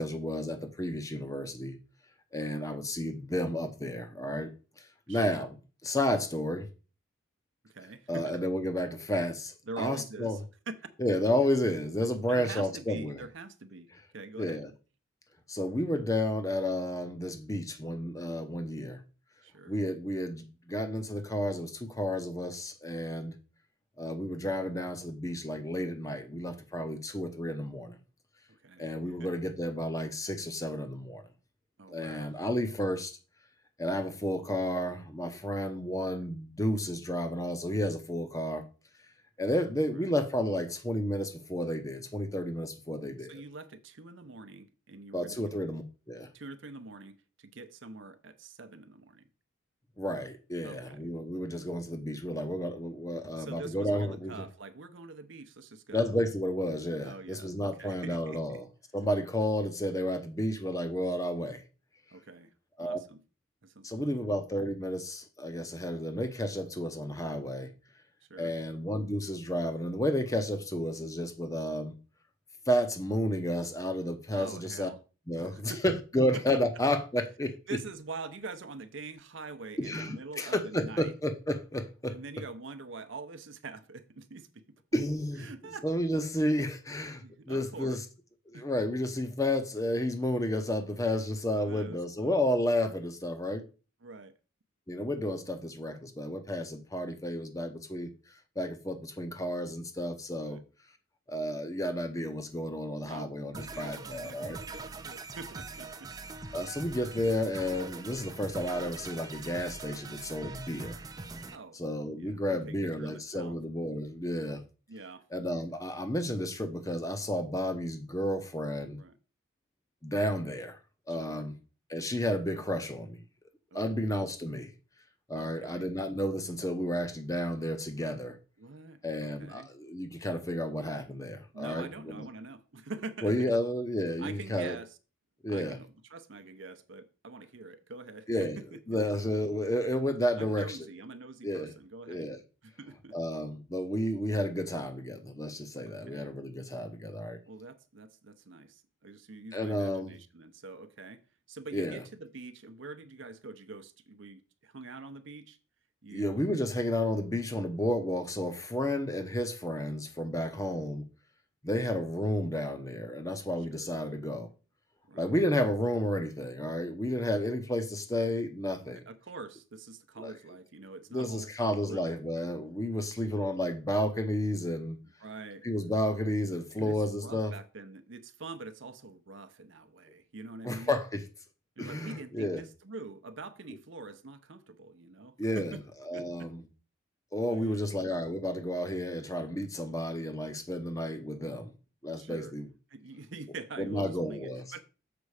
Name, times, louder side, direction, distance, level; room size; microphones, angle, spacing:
voice 1, 0.0-1.8 2.3-5.6 5.8-6.7 8.1-10.4 11.0-13.2 14.4-14.7 15.5-19.0 19.7-23.4 24.0-28.0 28.8-31.2 31.9-33.2 33.8-38.7 39.4-43.3 45.1-45.8 46.1-46.3 50.0-54.5 55.9-58.7 58.9-61.6 62.8-63.0 63.8-67.7 68.4-72.0 72.7-74.9 75.3-77.5 79.8-82.2 84.9-85.5 85.8-88.0 88.5-93.6 94.9-98.1 98.6-100.6 101.3-104.6 106.5-111.0 111.7-114.6 115.3-119.0 120.0-120.8 121.1-121.6 121.9-123.2 123.7-124.7 125.3-128.4 129.0-132.2 133.2-134.8 135.4-135.8 138.3-138.6 138.9-140.8 141.4-141.7 142.1-142.4 143.1-147.4 149.5-150.1 151.7-152.0 156.1-161.1 161.6-164.5 165.1-169.0 170.2-170.3 171.1-175.0 175.6-177.5 180.6-181.2 181.8-182.6 185.4-185.7 186.1-186.6 187.3-191.7 192.0-192.7 193.8-194.7, left 1 dB, 15° left, 0.8 m, -32 dB
voice 2, 2.4-2.8 5.1-5.4 7.6-8.4 9.7-10.4 10.7-10.9 12.3-14.6 19.4-19.8 28.5-29.3 31.8-32.5 36.0-36.2 39.9-40.1 43.2-45.5 46.3-49.3 50.6-51.0 53.3-56.0 57.0-58.4 62.1-62.5 62.8-63.2 63.6-64.1 68.2-68.5 74.3-75.0 75.4-75.8 76.3-76.4 77.7-81.1 82.1-84.6 85.4-85.8 87.1-88.0 88.5-88.9 91.6-92.3 94.0-94.3 100.4-100.6 103.1-103.3 103.5-106.1 111.5-111.8 112.2-113.6 114.9-115.3 119.0-119.2 121.1-121.4 123.7-124.0 125.3-125.9 128.6-129.7 131.5-133.5 134.2-135.0 135.5-138.8 140.4-142.3 142.6-143.1 145.9-146.3 147.5-151.2 151.5-155.6 156.0-156.5 160.5-160.7 163.6-163.9 165.1-165.3 168.9-172.1 173.0-173.2 175.2-175.6 176.8-181.0 181.8-185.8 186.1-186.5 187.5-187.8 192.2-192.5 192.9-194.8, right 3 dB, 65° right, 0.7 m, -45 dB
sound 1, 103.5-111.6, right 3 dB, 20° right, 0.5 m, -43 dB
6.9 x 5.3 x 4.8 m
head